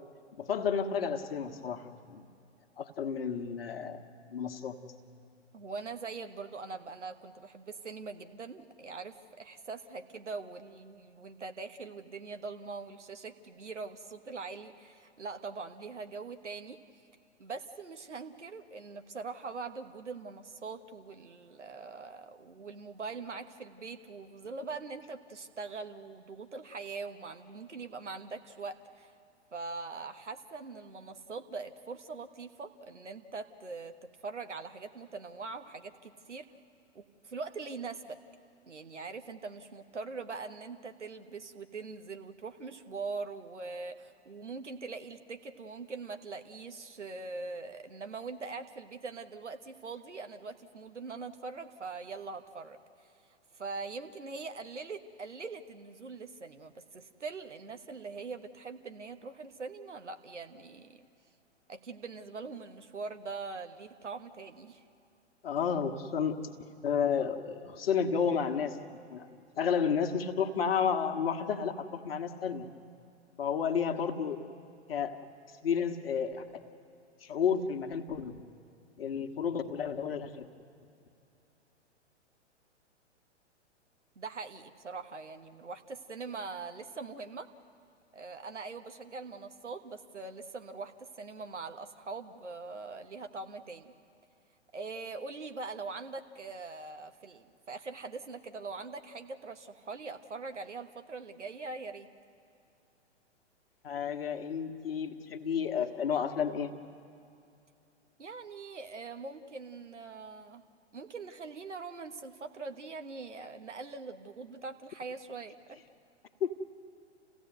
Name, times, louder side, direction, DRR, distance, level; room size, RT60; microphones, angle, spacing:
voice 1, 0.3-2.2 2.8-4.0 4.3-4.8 65.4-66.4 66.8-68.8 69.1-69.3 69.6-72.7 73.4-74.4 74.9-75.2 75.6-76.4 77.2-78.4 79.0-80.5 103.8-106.7 116.4-116.6, left 7 dB, 55° left, 6 dB, 1.5 m, -31 dB
voice 2, 5.5-16.8 17.4-29.1 29.5-36.5 36.9-38.2 38.7-52.8 53.5-61.1 61.7-64.8 84.2-87.5 88.1-93.9 94.7-102.1 108.2-110.6 110.9-115.8, right 4 dB, 75° right, 7 dB, 1.4 m, -42 dB
28.5 x 16.0 x 8.0 m, 2.6 s
figure-of-eight pair, 110°, 36 cm